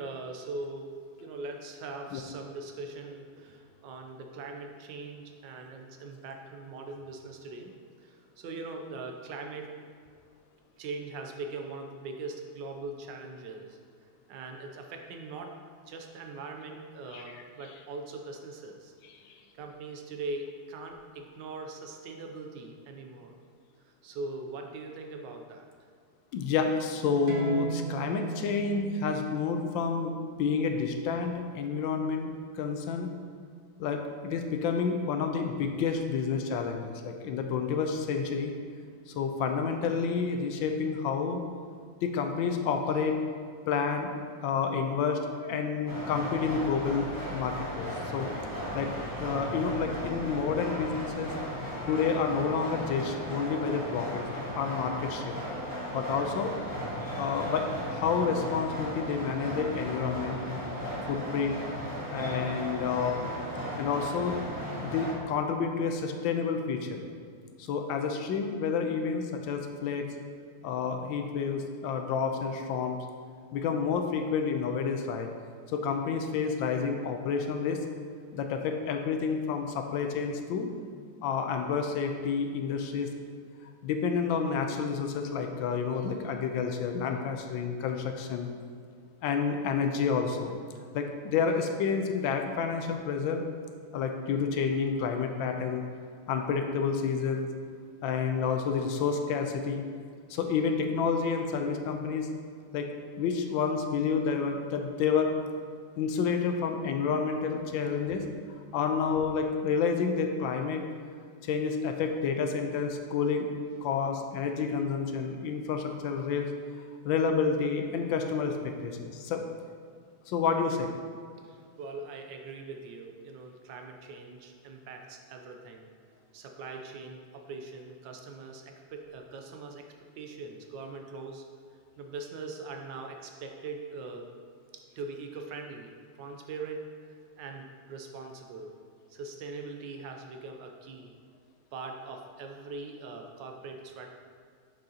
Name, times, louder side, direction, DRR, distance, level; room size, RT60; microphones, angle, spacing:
voice 1, 0.0-7.7 8.0-9.7 10.8-13.8 14.3-15.5 15.9-18.9 19.5-23.3 24.0-25.7 121.4-125.9 126.3-129.8 130.2-131.4 132.0-134.3 134.7-138.7 139.1-141.2 141.7-144.1, right 3 dB, 75° right, 4 dB, 1.3 m, -41 dB
voice 2, 26.3-30.1 30.4-33.1 33.8-38.5 39.1-41.4 42.0-43.2 43.7-44.1 44.4-48.3 48.7-48.9 49.2-51.3 51.9-54.3 54.5-55.4 55.9-56.6 57.2-60.4 61.1-61.6 62.1-63.2 63.8-64.4 64.8-67.0 67.6-70.1 70.6-73.0 73.5-75.3 75.7-77.8 78.3-80.7 81.2-83.1 83.8-88.5 89.2-90.6 90.9-93.4 93.9-95.8 96.3-97.5 98.0-99.8 100.3-102.3 102.7-102.9 103.2-105.3 106.0-108.2 108.7-110.9 111.4-113.5 113.8-116.5 117.0-119.4 120.3-120.9, left 5 dB, 80° left, 5 dB, 1.3 m, -29 dB
sound 1, 27.3-32.4, right 6 dB, 50° right, 1.2 m, -40 dB
sound 2, 45.9-65.1, equal, 15° right, 0.9 m, -36 dB
6.4 x 6.3 x 2.8 m, 2.1 s
omnidirectional pair, 2.1 m